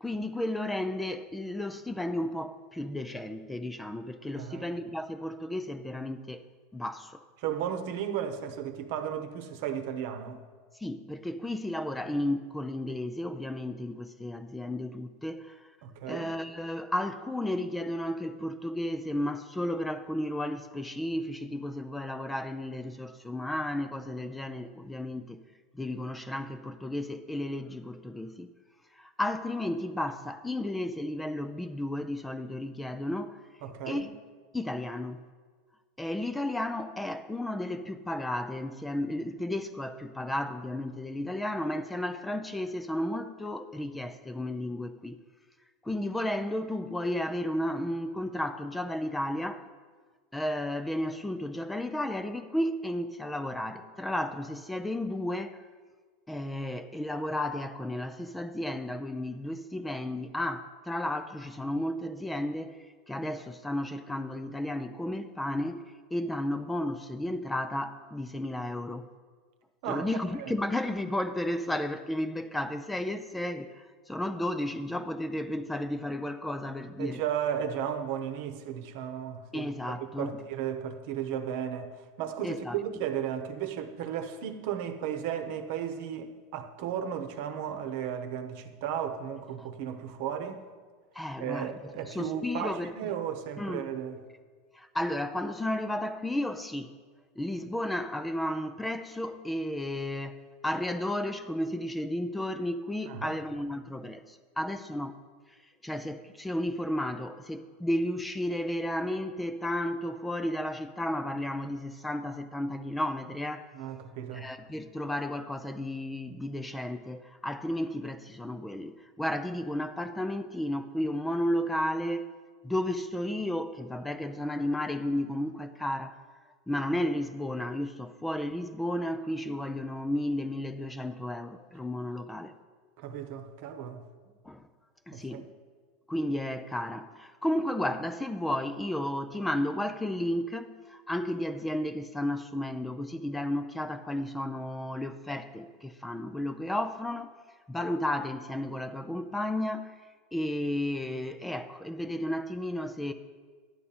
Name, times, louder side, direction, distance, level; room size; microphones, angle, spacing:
voice 1, 0.0-6.4 6.7-7.2 10.8-15.7 16.1-25.4 25.7-28.5 28.9-33.4 33.9-34.1 34.5-35.2 36.0-45.2 45.8-49.6 50.3-55.7 56.3-62.8 63.1-69.1 69.9-77.2 79.5-80.4 82.4-82.8 89.6-89.7 91.1-91.7 92.1-93.1 93.6-93.9 94.7-97.0 97.4-105.2 105.8-113.7 114.3-122.3 122.6-126.2 126.7-132.5 134.4-134.7 135.1-135.5 136.1-147.4 147.7-149.9 150.3-153.1, left 1 dB, 5° left, 0.5 m, -33 dB
voice 2, 4.4-4.7 7.4-10.4 15.8-16.3 33.6-34.1 69.8-70.1 70.4-70.5 77.0-90.6 91.4-94.2 103.0-103.3 113.7-114.5 133.0-134.0 135.1-135.4, right 9 dB, 65° right, 1.0 m, -35 dB
11.0 x 8.9 x 4.2 m
supercardioid pair, 130°, 0 cm